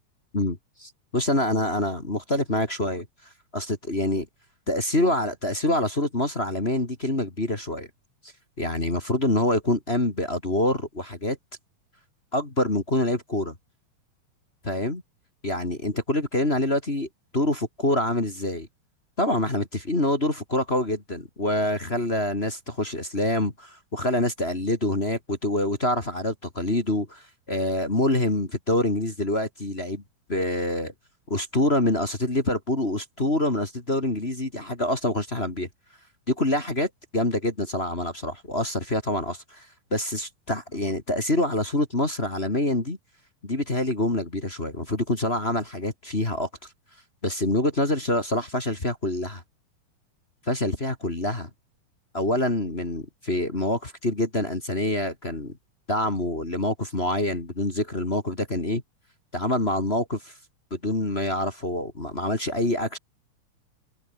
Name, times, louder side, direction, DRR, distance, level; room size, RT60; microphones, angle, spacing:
voice 1, 0.3-3.1 3.5-4.3 4.7-7.9 8.6-11.4 12.3-13.6 14.6-15.0 15.4-18.7 19.2-30.0 30.3-30.9 31.3-35.7 36.3-39.7 39.9-43.0 43.4-46.5 47.2-49.4 50.5-51.5 52.1-55.6 55.9-58.8 59.3-60.3 60.7-63.0, left 1 dB, 20° left, 2.8 m, -26 dB
open air
omnidirectional pair, 3.7 m